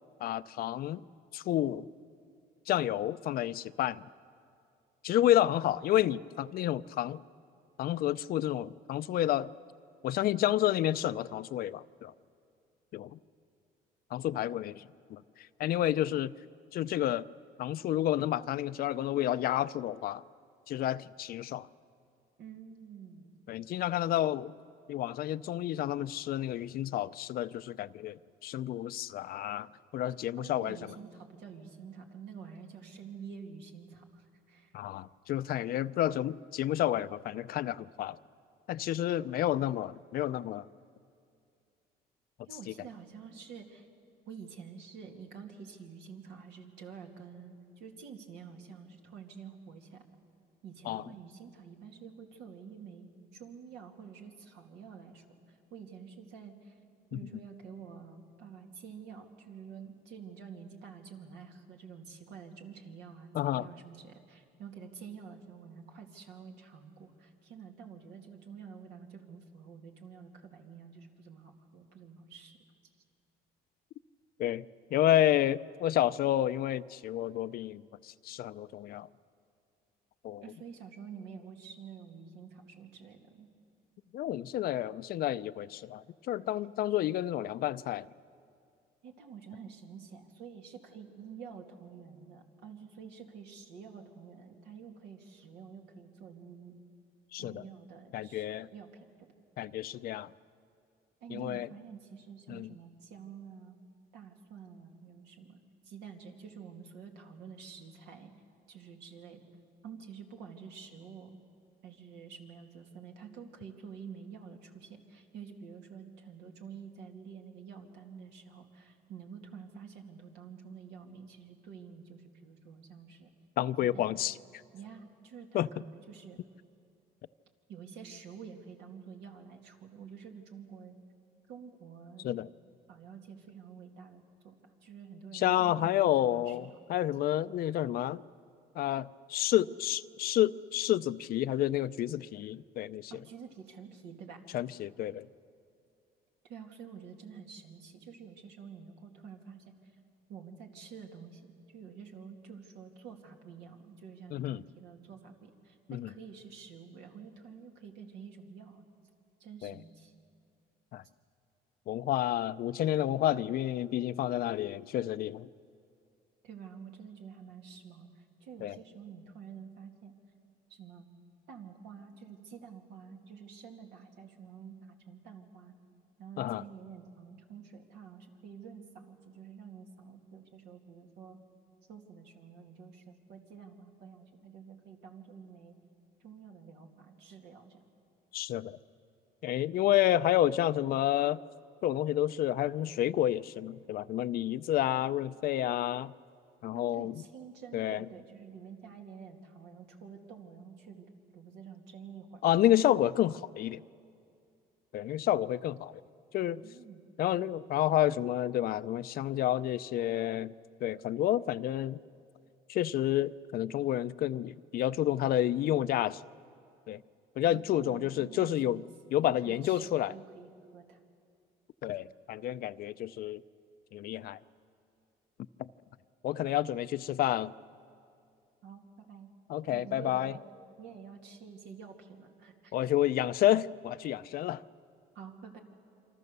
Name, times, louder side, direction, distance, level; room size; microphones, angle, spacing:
voice 1, 0.2-1.0 1.3-1.9 2.7-4.0 5.0-7.2 7.8-9.5 10.0-12.1 12.9-13.2 14.1-14.8 15.1-16.3 16.7-17.3 17.6-20.2 20.7-21.7 23.5-24.5 24.9-30.8 34.7-38.2 38.7-40.6 42.7-42.8 50.9-51.0 57.1-57.2 63.3-63.7 74.4-74.6 74.9-79.1 80.2-80.4 84.1-88.1 97.3-97.6 98.1-98.7 99.6-100.3 101.3-101.7 102.5-102.7 123.6-124.4 125.5-125.7 132.2-132.5 135.3-136.6 136.9-138.2 138.8-143.1 144.5-145.3 154.3-154.6 155.9-156.1 159.6-159.7 160.9-161.0 161.9-165.5 168.6-168.8 176.4-176.6 188.3-188.8 189.4-191.4 191.8-196.1 196.6-197.2 197.7-198.1 202.4-203.8 204.9-206.0 206.3-206.6 207.2-210.5 210.8-212.0 212.7-216.2 216.9-217.0 217.4-218.8 219.1-220.1 221.8-223.4 223.9-224.4 225.6-225.7 226.2-227.5 229.5-230.3 232.7-234.6, left 13 dB, 60° left, 0.5 m, -30 dB
voice 2, 22.4-23.3 30.4-34.7 42.5-43.9 44.3-50.0 50.6-55.2 55.7-56.8 57.1-72.5 80.4-83.5 89.0-96.8 97.4-99.3 101.2-103.8 104.1-108.3 108.7-109.4 109.8-111.4 111.8-123.3 123.8-124.2 124.7-126.4 127.7-131.0 131.5-132.3 132.9-136.8 143.1-144.4 146.5-149.8 150.3-158.8 159.4-160.1 166.4-170.1 170.7-171.1 171.5-175.7 176.2-181.4 181.9-185.7 186.2-187.8 196.7-202.4 206.6-207.0 217.5-218.8 219.1-221.0 228.6-229.3 229.7-230.4 230.8-232.7 235.1-235.6, right 6 dB, 85° right, 2.6 m, -49 dB
27.5 x 25.0 x 6.8 m
cardioid pair, 110°, 17 cm